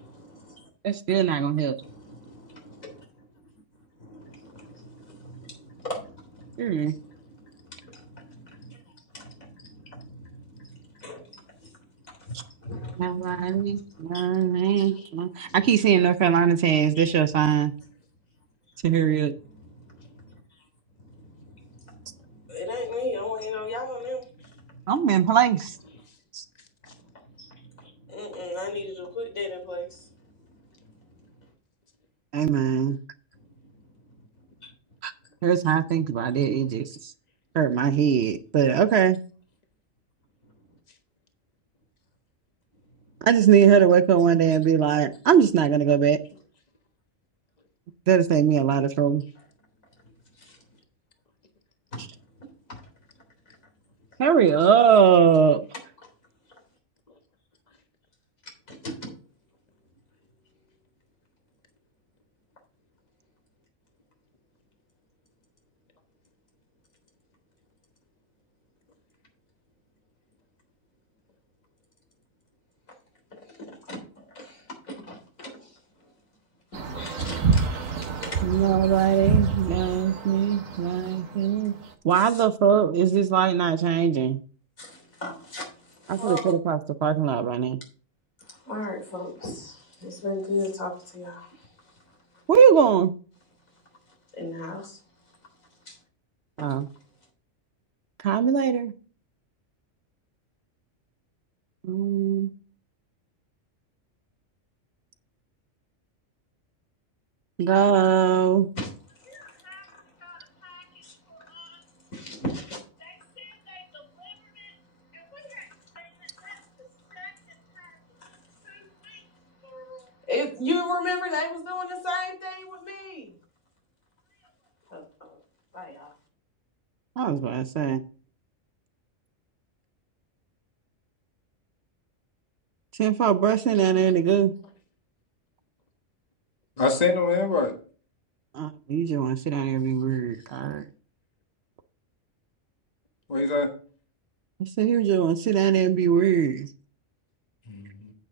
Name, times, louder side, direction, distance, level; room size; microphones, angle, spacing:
voice 1, 0.0-0.7 1.8-3.3 4.0-11.9 12.2-14.3 14.6-14.7 15.4-15.6 16.7-17.1 19.4-20.6 21.0-24.9 26.8-30.1 30.5-31.0 31.3-31.5 33.6-34.3 34.6-34.7 50.4-50.6 51.9-52.0 52.4-52.8 58.7-59.1 73.5-75.8 76.8-78.6 81.1-81.2 82.1-82.4 84.8-86.5 88.4-92.4 94.3-95.0 95.9-96.0 96.6-96.7 108.8-108.9 109.2-111.8 112.1-114.7 115.1-116.7 117.0-123.4 124.9-125.4 125.7-126.1, left 2 dB, 90° left, 3.9 m, -37 dB
voice 2, 0.8-1.8 6.6-6.9 13.0-17.7 18.8-19.3 24.9-25.7 26.3-26.4 32.3-33.0 35.0-35.1 35.4-37.1 37.5-39.2 43.2-46.2 48.1-49.2 54.2-55.6 78.4-81.8 82.0-84.4 86.1-87.8 92.5-93.1 96.6-96.9 98.2-98.9 101.8-102.5 107.6-108.7 127.2-128.0 133.0-134.5 138.5-140.8 144.6-146.7, right 8 dB, 60° right, 0.8 m, -21 dB
sound 1, 76.7-81.8, right 4 dB, 80° right, 1.6 m, -27 dB
voice 3, 136.8-137.7 143.3-143.7 147.7-148.1, left 3 dB, 30° left, 1.5 m, -25 dB
8.9 x 8.9 x 3.7 m
omnidirectional pair, 1.4 m